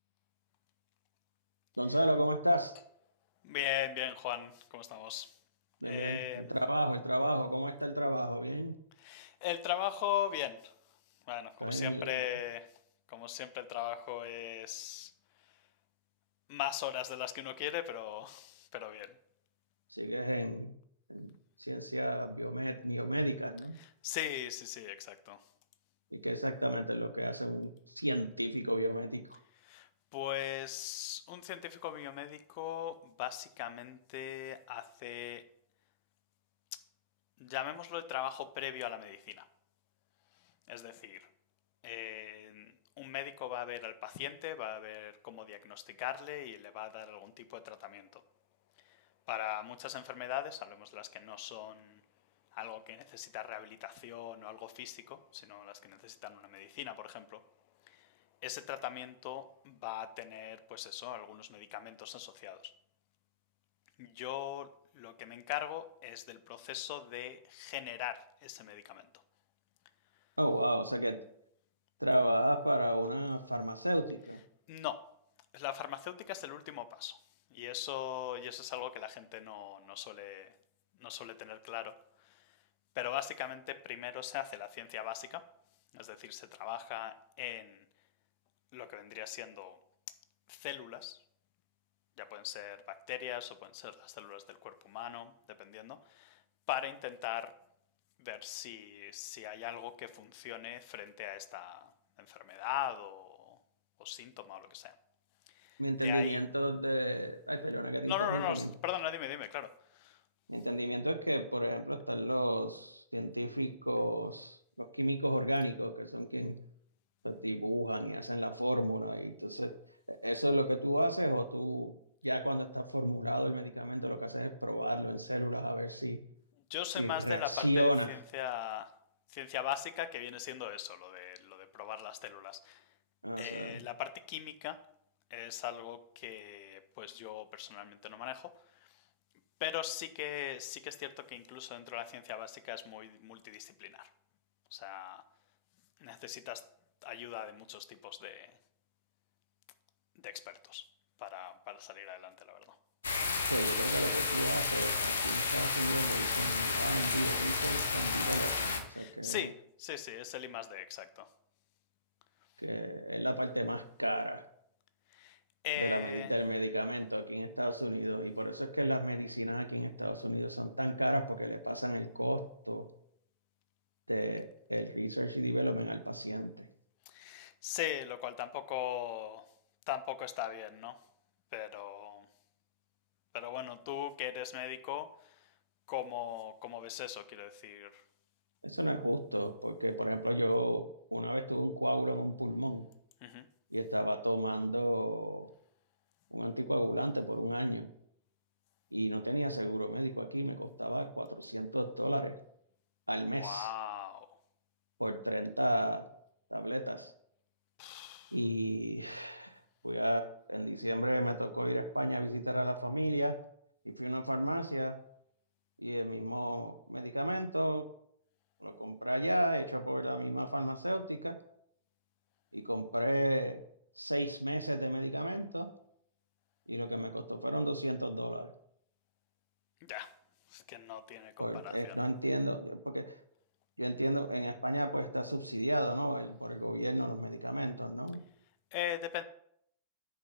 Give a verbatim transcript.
Gonzalo, ¿cómo estás? Bien, bien, Juan, ¿cómo estamos? Bien, el Eh, trabajo, el trabajo, ¿cómo está el trabajo? ¿Bien? el trabajo, bien. Bueno, como Bueno, siempre, como siempre el trabajo es más horas de las que uno quiere, pero, pero bien. sigues en, en ciencia biomed- biomédica, ¿no? Sí, sí, sí, exacto. ¿Y qué exactamente es lo que hace un científico biomédico? Pues un científico biomédico básicamente hace, llamémoslo el trabajo previo a la medicina. Es decir, eh, un médico va a ver al paciente, va a ver cómo diagnosticarle y le va a dar algún tipo de tratamiento. Para muchas enfermedades, hablemos de las que no son algo que necesita rehabilitación o algo físico, sino las que necesitan una medicina, por ejemplo, ese tratamiento va a tener, pues eso, algunos medicamentos asociados. Yo lo que me encargo es del proceso de generar ese medicamento. Oh, wow, o sea que trabaja para una farmacéutica. No, la farmacéutica es el último paso. Y eso, y eso es algo que la gente no, no suele, no suele tener claro. Pero básicamente primero se hace la ciencia básica, es decir, se trabaja en lo que vendría siendo células, ya pueden ser bacterias o pueden ser las células del cuerpo humano, dependiendo, para intentar ver si, si hay algo que funcione frente a esta enfermedad o, o síntoma o lo que sea. Mi De ahí... entendimiento de... Ay, perdona que te No, no, no, no, interrumpa. perdona, dime, dime, claro. Mi entendimiento es que, por ejemplo, están los científicos, los químicos orgánicos, que son quienes pues, dibujan y hacen la fórmula. Y entonces, ¿eso es lo que tú haces o tú, ya cuando está formulado el medicamento, lo que haces es probarlo en células a ver si, Yo soy si más de la parte de reacciona? ciencia, ciencia básica, que viene siendo eso, lo de, lo de probar las células. Ok. Eh, la parte química es algo que pues yo personalmente no manejo, pero sí que, sí que es cierto que incluso dentro de la ciencia básica es muy multidisciplinar. O sea, necesitas ayuda de muchos tipos de, de expertos para, para salir adelante, la verdad. Sí, yo creo que ya que en Estados Unidos se está metido mucho computador. Es que Sí, sí, sí, es el I más D, exacto. que es la parte más cara de la me- Eh, del medicamento aquí en Estados Unidos y por eso es que las medicinas aquí en Estados Unidos son tan caras porque le pasan el costo de el research y development al paciente. sí, lo cual tampoco, tampoco está bien, ¿no? Pero, pero bueno, tú que eres médico, ¿cómo, cómo ves eso? Quiero decir, Eso no es justo porque, por ejemplo, yo una vez tuve un coágulo en un pulmón ujú, y estaba tomando un anticoagulante por un año y no tenía seguro médico aquí, me costaba cuatrocientos dólares al mes wow, por treinta tabletas. Y fui a, en diciembre me tocó ir a España a visitar a la familia y fui a una farmacia y el mismo medicamento lo compré allá, hecho por la misma farmacéutica y compré seis meses de medicamento y lo que me costó fueron doscientos dólares. ya, es que no tiene Porque comparación. no entiendo, porque yo entiendo que en España pues está subsidiado, ¿no? El- por el gobierno los medicamentos, ¿no? Eh, depende.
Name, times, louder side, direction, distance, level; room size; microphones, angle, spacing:
voice 1, 1.8-2.7 5.8-8.7 11.6-12.2 19.9-20.7 21.1-21.3 21.6-23.8 26.1-29.4 70.4-71.2 72.0-74.4 105.8-108.7 110.5-116.6 117.2-119.7 120.1-121.9 122.2-126.2 127.0-128.1 133.2-133.8 153.5-159.5 162.6-164.4 165.8-172.9 174.1-176.7 188.6-192.8 193.7-195.5 196.3-197.9 198.9-202.4 203.1-203.7 205.0-206.1 206.5-207.1 208.3-209.6 209.8-213.4 213.8-215.0 215.8-217.9 218.6-221.4 222.5-223.6 224.0-225.7 226.7-228.5 231.4-233.1 233.8-238.2, equal, 90° right, 0.7 m, -33 dB
voice 2, 3.4-5.4 5.8-6.5 9.0-10.7 11.3-12.7 13.1-15.1 15.4-15.6 16.5-19.2 23.8-25.4 29.6-35.4 36.7-36.8 37.4-39.5 40.7-41.3 41.8-48.2 48.8-52.0 52.5-57.4 57.8-58.2 58.4-62.7 64.0-69.1 74.7-75.0 75.5-77.2 77.5-80.6 81.0-82.6 82.9-85.5 85.9-87.8 88.7-89.8 90.5-91.2 92.2-96.4 96.7-97.5 98.2-101.9 102.2-103.6 104.0-104.9 105.5-106.4 108.1-110.2 126.7-128.9 129.3-132.8 133.4-134.8 135.3-139.0 139.6-144.1 144.7-145.2 146.0-146.6 147.0-148.6 150.2-150.9 151.2-152.8 158.9-161.3 165.1-165.4 165.6-166.3 177.1-179.5 179.9-181.0 181.5-182.3 183.3-185.5 185.9-188.0 193.2-193.5 203.3-204.4 207.8-208.4 229.8-230.1 230.5-232.0 238.7-239.2, left 13 dB, 45° left, 0.7 m, -40 dB
sound 1, 153.0-158.8, left 4 dB, 70° left, 1.2 m, -32 dB
10.0 x 5.6 x 5.7 m
figure-of-eight pair, 90°, 0 cm